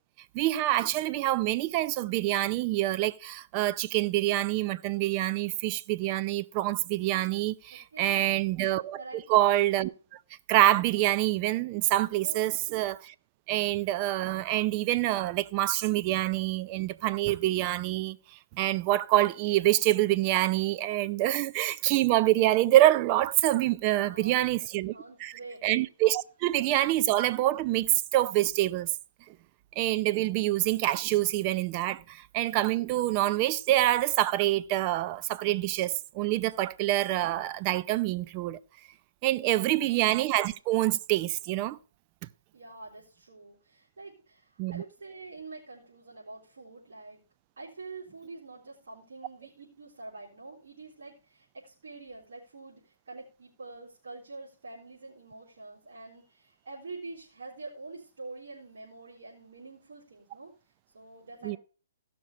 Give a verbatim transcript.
We have actually we have many kinds of biryani here, like uh, chicken biryani, mutton biryani, fish biryani, prawns biryani, and uh, what we called uh, crab biryani even in some places, uh, and uh, and even uh, like mushroom biryani and paneer biryani, and what called e- vegetable biryani, and keema biryani. There are lots of bi- uh, biryanis, you know. And vegetable biryani is all about mixed of vegetables, and we'll be using cashews even in that. And coming to non-veg, there are the separate uh, separate dishes, only the particular uh, the item we include. And every biryani has its own taste, you know. Yeah, that's true. Like, I Mm. would say in my conclusion about food, like, I feel food is not just something we eat to survive, no? It is like experience. Like, food connect peoples, cultures, families, and emotions. And every dish has their own story and memory and meaningful things, no? So that's, I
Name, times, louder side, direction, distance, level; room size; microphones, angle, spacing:
voice 1, 0.3-10.2 10.5-13.1 13.5-18.2 18.5-24.9 25.2-28.9 29.8-38.6 39.2-41.8 44.6-44.8 61.4-61.6, right 15 dB, 30° right, 0.5 m, -26 dB
voice 2, 7.7-8.5 8.9-9.4 12.2-12.6 24.0-24.6 24.9-25.7 42.5-47.2 47.6-60.5 60.9-61.6, right 3 dB, 75° right, 3.8 m, -46 dB
15.5 x 6.0 x 5.0 m
hypercardioid pair, 145°, 0 cm